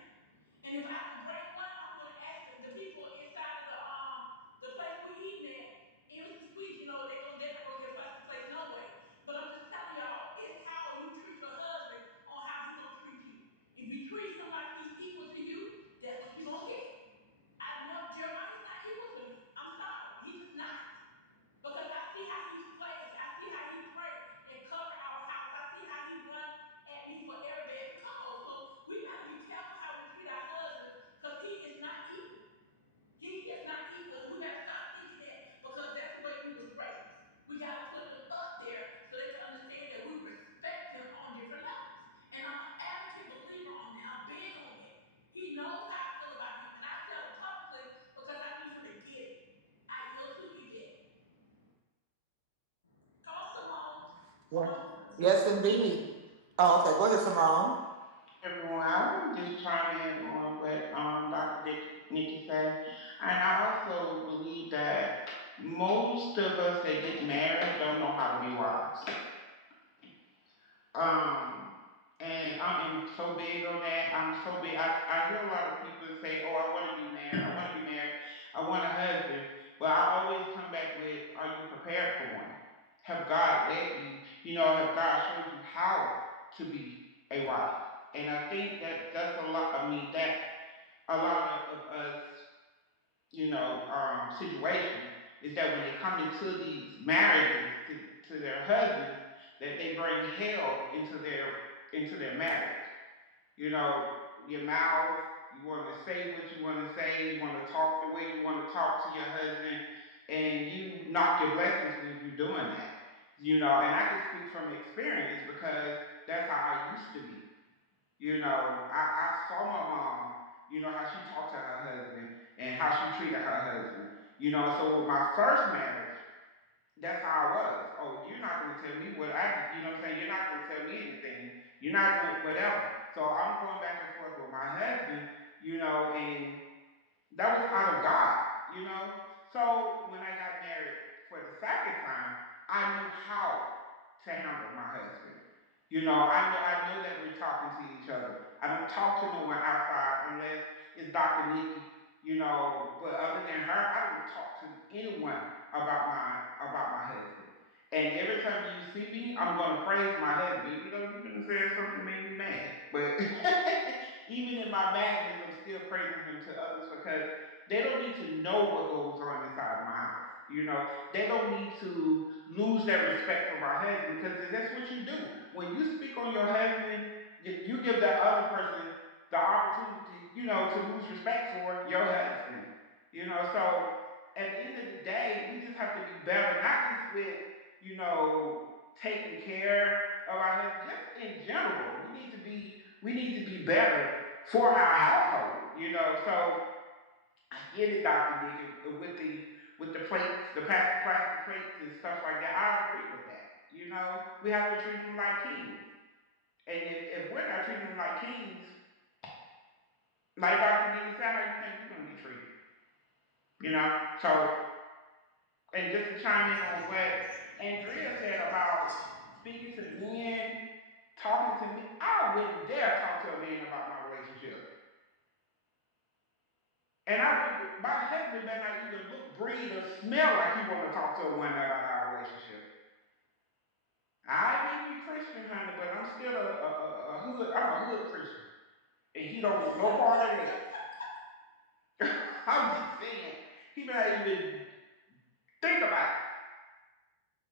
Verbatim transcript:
And if I have to bring one, I'm going to ask the, the people inside of the um the place we eating at, empty suites, you know, they gonna they're not gonna get a fussy place no way. But I'm just telling y'all, it's how you treat your husband on how he gonna treat you. If you treat him like he's equal to you, that's what you gonna get. I never Jeremiah's not equal to me. I'm sorry, he's just not. Because I see how he plays. I see how he pray and cover our house. I see how he run at me for every bed. Come on, so we better be careful how we treat our husbands because he is not equal. He is not equal, and we got to stop thinking that because that's the way we was raised. We got to put them up there so they can understand that we respect them on different levels. And I'm an advocate believer on that. I'm big on that. He knows how I feel about him, and I tell him publicly because I need him to get it. I yield to Yvette. Come on, Simone. Simone. Yes, indeed. Oh, okay. Go ahead, Simone. Everyone, I was just chime in on what um, Doctor Nikki said. And I also believe that most of us that get married don't know how to be wives. Um, and I'm so big on that. I'm so big. I, I hear a lot of people say, oh, I want to be married. I want to be married. I want a husband. But I always come back with, are you prepared for one? Have God led you? You know, have God showed you how to be a wife? And I think that that's a lot, I mean, that's a lot of, of us, you know, um, situation is that when they come into these marriages to, to their husbands, that they bring hell into their into their marriage. You know, your mouth, you want to say what you want to say, you want to talk the way you want to talk to your husband, and you knock your blessings when you're doing that. You know, and I can speak from experience because that's how I used to be. You know, I, I saw my mom, you know, how she talked to her husband and how she treated her husband. You know, so with my first marriage, that's how I was. Oh, you're not going to tell me what I, you know what I'm saying? You're not going to tell me anything. You're not going to, whatever. So I'm going back and forth with my husband, you know, and that was out of God, you know. So when I got married for the second time, I knew how to handle my husband. You know, I know, I know that we're talking to each other. I don't talk to no one outside unless it's Doctor Nikki, you know, but other than her, I don't talk to anyone about my about my husband. And every time you see me, I'm going to praise my husband. Even though you're going to say something to make me mad. But even in my madness, I'm still praising him to others because they don't need to know what goes on inside my house. You know, they don't need to lose their respect for my husband because that's what you do. When you speak on your husband, you give that other person the opportunity, you know, to lose respect for your husband. You know, so at the end of the day, we just have to be better, not just with, you know, taking care of our husband, just in general. We need to be, we need to be better for our household. You know, so I get it, Doctor Nikki, with the with the plates, the plastic plates and stuff like that. I agree with that. You know, we have to treat them like kings. And if, if we're not treating them like kings, like Doctor Nikki said, how do you think we're going to be treated? You know, so, and just to chime in on what Andrea said about speaking to men, talking to me, I wouldn't dare talk to a man about my relationship. And I would, my husband better not even look, breathe, or smell like he want to talk to a woman about our relationship. I may be Christian, honey, but I'm still a, a, a, a hood, I'm a hood Christian. And he don't want no part of that. I'm just saying, he better not even think about it.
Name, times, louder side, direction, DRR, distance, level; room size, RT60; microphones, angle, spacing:
voice 1, 0.0-5.7 6.1-12.0 12.2-20.9 21.4-26.5 26.9-28.6 28.8-30.9 31.2-32.4 32.8-45.0 45.3-51.6 52.9-55.5 56.5-56.6 216.3-218.5 218.9-220.4 239.4-241.1, left 2 dB, 75° left, -5 dB, 1.1 m, -45 dB
voice 2, 55.2-56.0 56.6-57.7, right 4 dB, 50° right, 3 dB, 0.5 m, -26 dB
voice 3, 58.4-61.8 62.1-69.2 70.9-71.6 72.2-79.4 79.8-82.5 83.0-86.1 86.5-86.9 87.3-87.6 88.1-90.3 91.1-92.1 93.3-95.1 95.4-98.0 98.3-99.1 99.4-101.5 101.9-102.7 103.6-104.0 104.4-105.2 105.5-109.8 110.3-112.9 113.4-114.1 114.3-115.9 116.3-117.4 118.2-120.3 120.7-122.2 122.6-124.1 124.4-126.1 127.0-131.5 131.8-132.8 133.1-135.2 135.6-136.5 137.3-138.4 138.7-139.1 139.5-140.9 141.3-142.3 142.7-143.6 144.2-145.3 145.9-148.3 148.6-150.6 150.9-151.8 152.2-155.4 155.7-157.5 157.9-167.2 167.7-170.2 170.5-172.2 172.5-177.0 177.4-178.9 179.3-182.6 183.1-183.9 184.4-187.4 187.8-188.6 189.0-189.9 190.2-192.7 193.0-194.1 194.5-196.5 197.5-199.4 199.8-200.3 200.5-201.2 201.5-203.4 203.7-205.8 206.7-208.6 210.4-212.4 213.6-214.5 215.7-217.1 217.6-218.9 219.4-220.5 221.2-224.6 227.1-232.6 234.2-238.3 239.1-240.5 242.0-244.6 245.6-246.1, left 2 dB, 35° left, -5 dB, 1.3 m, -32 dB
6.2 x 2.9 x 2.2 m, 1.2 s
figure-of-eight pair, 90°, 0 cm